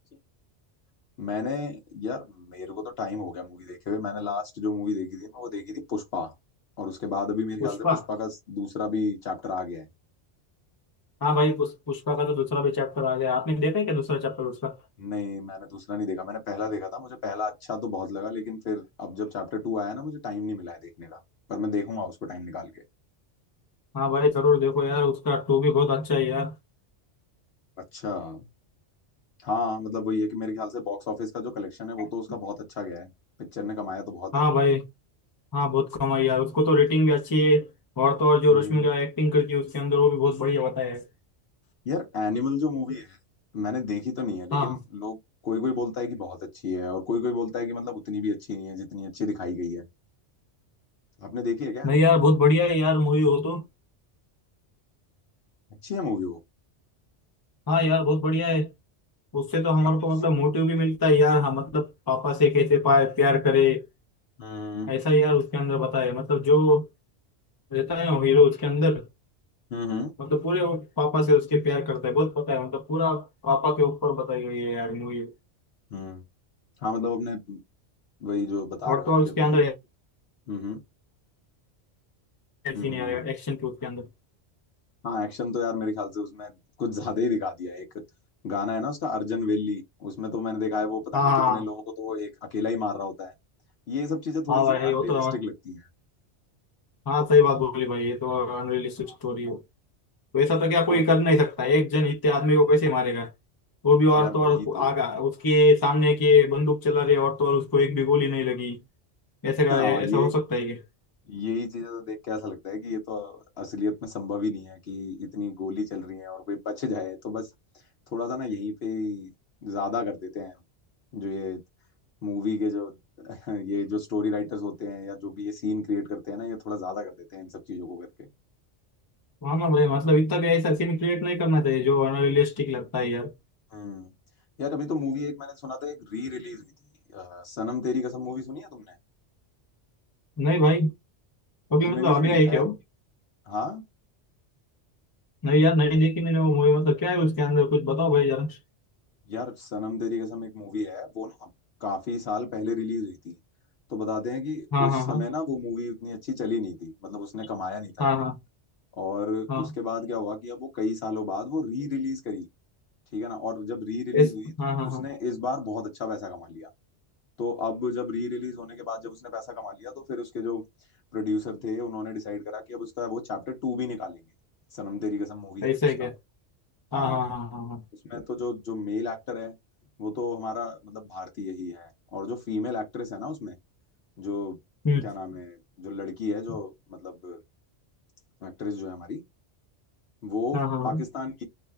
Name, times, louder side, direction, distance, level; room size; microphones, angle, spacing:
voice 1, 1.2-6.3 6.8-9.9 15.0-21.2 21.5-22.8 27.9-28.5 29.4-33.1 33.4-34.4 38.5-38.8 41.8-43.2 43.5-45.2 45.4-49.8 51.2-52.0 55.8-56.4 64.4-64.9 69.7-70.1 75.9-76.2 76.8-77.6 78.2-79.6 80.5-80.8 82.7-83.3 85.0-86.5 86.8-88.0 88.4-93.3 93.9-95.9 100.9-101.0 104.2-104.9 109.7-110.3 111.3-117.5 118.1-119.3 119.6-120.6 121.1-121.6 122.2-128.3 133.7-134.1 134.6-136.7 137.1-139.0 141.8-142.6 143.5-143.8 149.3-151.5 151.8-153.3 153.9-158.3 159.0-162.5 163.1-166.7 167.4-170.6 171.1-174.2 174.7-176.1 176.9-177.2 178.1-179.5 180.0-183.5 184.2-184.6 184.9-187.4 188.4-189.2 190.2-191.4, left 4 dB, 65° left, 0.9 m, -32 dB
voice 2, 11.2-14.8 23.9-26.5 32.0-32.1 34.3-34.8 35.5-37.7 38.0-41.0 44.5-44.8 51.8-53.6 57.7-58.7 59.3-63.8 64.9-66.8 67.7-69.0 70.2-75.3 78.9-79.7 82.6-84.1 91.1-91.6 94.5-95.4 97.1-99.6 100.3-103.3 103.8-108.8 109.4-110.8 129.4-133.3 140.4-140.9 141.7-142.7 145.4-148.6 154.7-155.2 158.0-158.4 159.5-159.7 164.1-164.3 164.6-165.0 175.6-176.1 176.9-177.8 184.8-185.0 190.5-191.0, left 3 dB, 35° left, 0.3 m, -22 dB
2.5 x 2.2 x 3.3 m
omnidirectional pair, 1.2 m